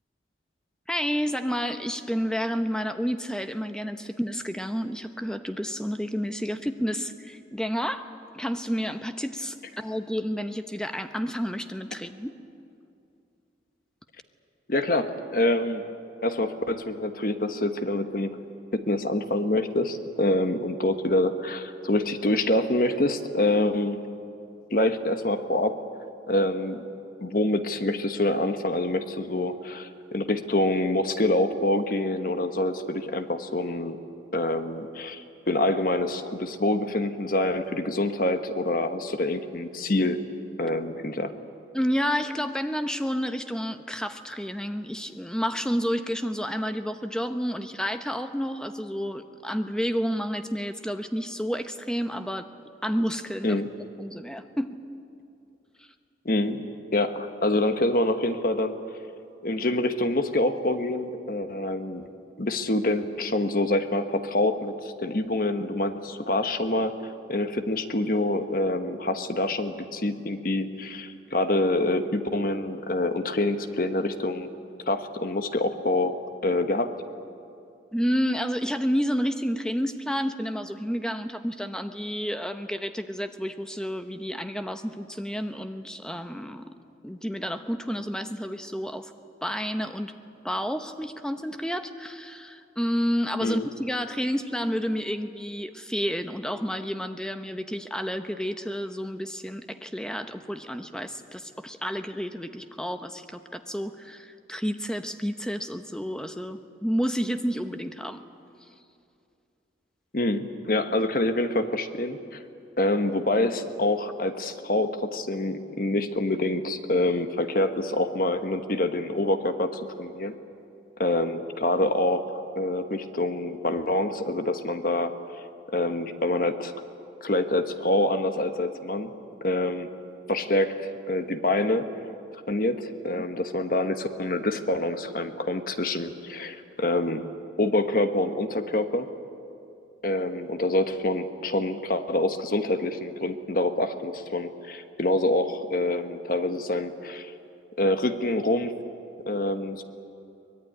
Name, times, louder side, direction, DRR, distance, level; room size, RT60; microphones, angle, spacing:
voice 1, 0.9-12.3 41.7-52.5 52.8-53.6 54.0-54.8 55.8-55.9 77.9-86.6 87.0-89.1 89.4-90.1 90.4-108.2, equal, 5° left, 8 dB, 0.9 m, -30 dB
voice 2, 14.7-15.8 16.2-18.4 18.7-24.0 24.7-25.8 26.3-26.8 27.2-34.0 34.3-40.2 40.6-41.3 53.4-53.7 56.2-56.6 56.9-58.8 59.4-62.1 62.4-74.5 74.9-76.9 93.4-93.7 110.1-112.4 112.8-120.3 121.0-125.1 125.7-126.7 127.2-129.1 129.4-129.9 130.3-131.9 132.5-137.2 137.6-139.1 140.0-147.3 147.8-148.8 149.3-149.8, left 1 dB, 50° left, 9 dB, 1.2 m, -26 dB
23.5 x 20.0 x 10.0 m, 2.6 s
head